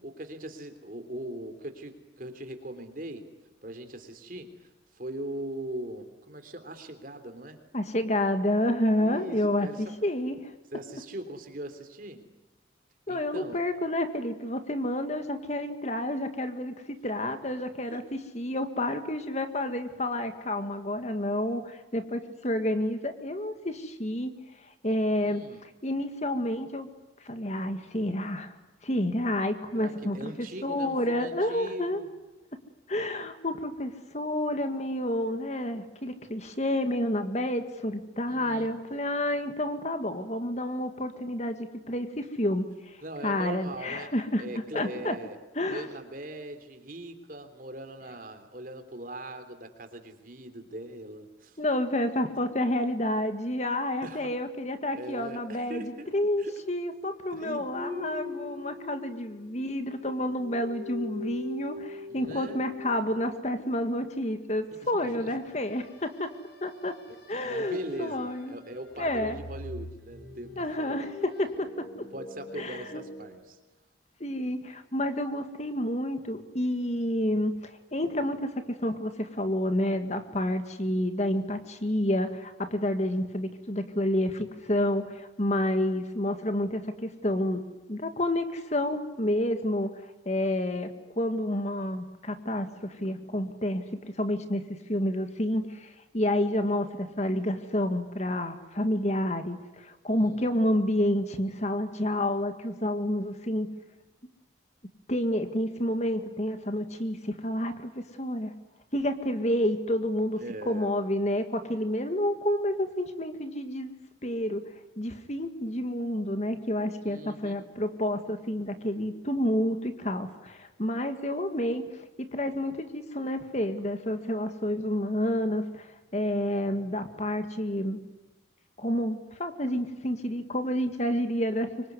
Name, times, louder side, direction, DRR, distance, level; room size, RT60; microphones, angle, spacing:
voice 1, 0.0-3.3 3.6-7.6 9.0-10.0 10.7-12.3 13.1-13.6 17.9-18.1 25.2-25.6 29.8-32.1 38.3-38.8 43.0-45.4 45.7-51.6 54.0-54.3 55.0-56.1 56.4-56.6 57.3-57.7 58.0-58.1 62.1-62.6 64.9-65.3 67.1-71.1 72.0-73.6 100.1-100.5 110.3-111.0 117.0-117.6, right 1 dB, 45° right, 8 dB, 3.3 m, -41 dB
voice 2, 7.7-9.7 10.0-10.5 13.1-18.0 18.3-24.3 24.8-26.9 27.2-28.5 28.8-30.3 30.6-32.0 32.9-41.6 41.9-43.0 43.2-44.4 44.7-45.2 45.6-45.9 51.6-66.3 66.6-67.0 67.3-68.6 69.0-69.4 70.6-71.9 72.6-73.0 74.2-77.5 77.9-87.6 87.9-89.9 90.3-90.9 91.2-93.8 94.2-94.6 94.9-103.7 105.1-108.5 108.9-113.9 114.2-114.6 115.0-121.9 122.2-128.0 128.8-131.7, left 1 dB, 35° left, 8 dB, 1.9 m, -29 dB
sound 1, 57.7-59.7 59.9-63.8 65.4-68.7 68.9-73.3, left 3 dB, 55° left, 7.8 m, -43 dB
25.5 x 24.5 x 9.7 m, 1.1 s
head